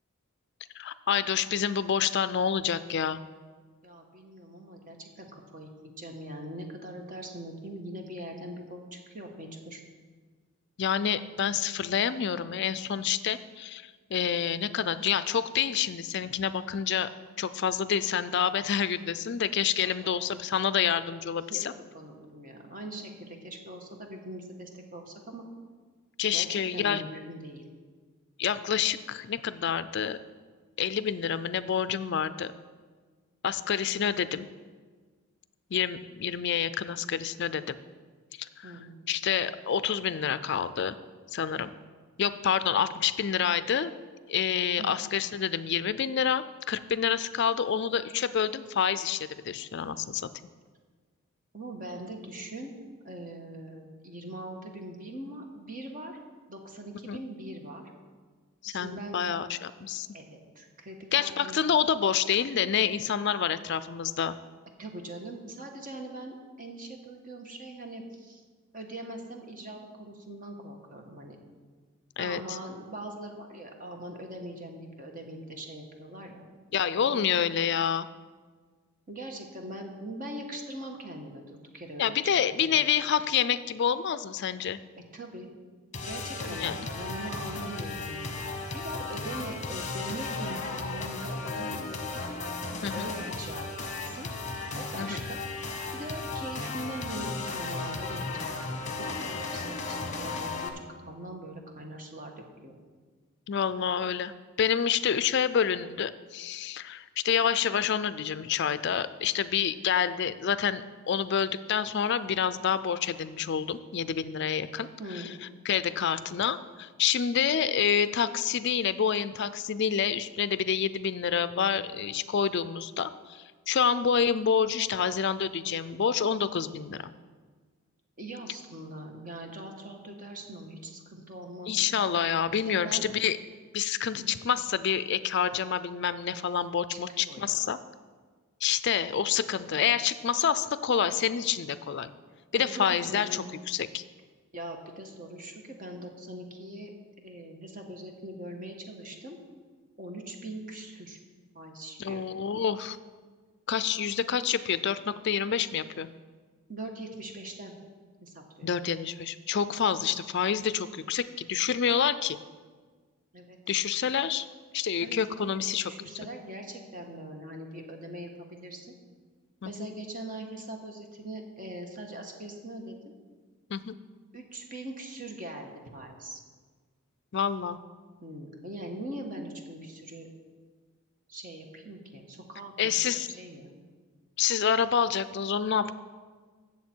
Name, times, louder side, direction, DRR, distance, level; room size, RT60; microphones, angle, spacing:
voice 1, 0.8-3.2 10.8-17.1 17.4-21.7 26.2-27.0 28.4-30.2 30.8-32.5 33.4-34.5 35.7-37.8 38.4-38.7 39.1-41.0 41.3-41.7 42.2-43.9 44.3-50.3 57.1-57.2 58.6-60.1 61.1-64.3 72.2-72.6 76.7-78.1 82.0-84.8 86.4-86.8 92.8-93.1 95.0-95.2 103.5-104.3 104.6-115.3 115.7-127.1 131.7-133.4 133.7-137.8 138.6-142.1 142.5-144.0 152.0-153.0 153.7-156.1 158.6-162.4 163.7-164.5 164.7-165.9 169.6-169.9 173.7-173.9 177.3-177.8 182.8-183.3 184.4-185.9, left 8 dB, 50° left, 14 dB, 0.4 m, -28 dB
voice 2, 3.8-9.8 19.8-20.4 21.5-25.4 26.3-27.7 38.6-38.9 44.8-45.0 51.5-52.7 53.0-56.2 56.5-57.8 58.7-59.2 60.1-61.6 64.8-68.4 68.7-71.4 72.2-76.5 77.0-77.2 79.1-82.8 85.1-85.5 86.0-88.3 88.7-92.2 92.9-94.3 94.7-95.4 95.9-98.7 99.0-102.8 115.0-115.3 128.2-131.8 132.6-133.1 134.1-134.3 136.9-137.6 142.6-143.5 144.5-146.9 147.2-149.4 150.0-151.2 151.5-152.2 156.7-157.7 158.2-158.7 163.3-163.8 165.0-165.2 165.7-168.9 169.6-173.0 174.3-176.4 178.2-180.3 181.3-183.0 183.4-183.8, right 1 dB, 35° right, 3 dB, 1.3 m, -41 dB
sound 1, 85.9-100.7, left 3 dB, 30° left, 1.0 m, -35 dB
14.5 x 7.5 x 4.5 m, 1.5 s
head